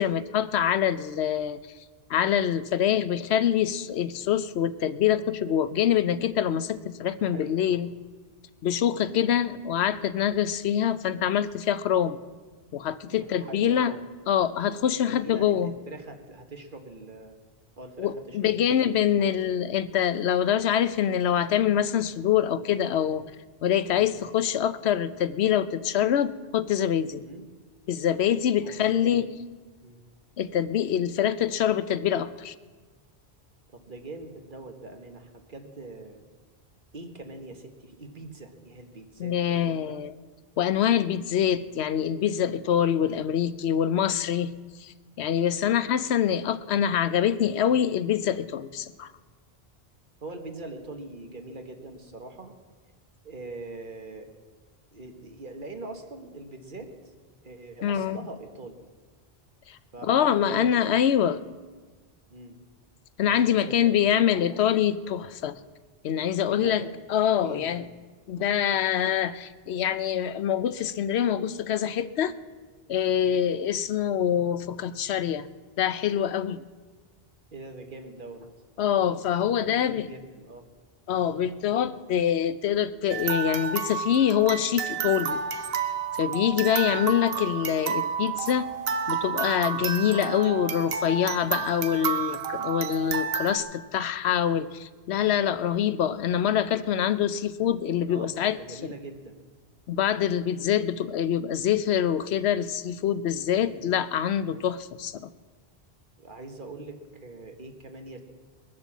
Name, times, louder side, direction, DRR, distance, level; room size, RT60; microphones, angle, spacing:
voice 1, 0.0-1.6 2.1-7.9 8.6-12.2 12.7-13.9 14.3-15.7 18.0-23.3 23.6-27.2 27.9-29.3 30.4-32.5 39.2-40.1 40.6-44.5 44.8-49.1 57.8-58.2 59.7-59.8 60.1-61.4 63.2-65.5 66.0-66.8 67.1-67.8 68.3-72.4 72.9-75.5 75.8-76.6 78.8-80.1 81.1-85.4 86.2-88.7 89.1-98.6 98.8-98.9 99.9-105.3, left 9 dB, 90° left, 14 dB, 0.9 m, -25 dB
voice 2, 7.2-7.8 9.4-9.6 13.0-14.0 15.1-17.4 17.8-19.5 23.9-24.1 27.2-27.5 28.6-29.4 29.8-30.0 33.7-36.2 36.9-40.0 42.9-43.2 47.6-47.8 50.2-52.6 53.2-54.3 54.9-57.1 57.4-58.7 59.9-60.9 62.3-62.6 63.3-64.7 66.5-66.9 67.4-67.8 73.2-73.5 77.5-78.5 79.7-80.7 98.1-99.4 103.5-103.8 106.2-108.2, right 2 dB, 55° right, 4 dB, 1.6 m, -43 dB
sound 1, 83.1-93.6, right 6 dB, 70° right, 1.2 m, -30 dB
21.0 x 7.5 x 7.3 m, 1.4 s
omnidirectional pair, 1.1 m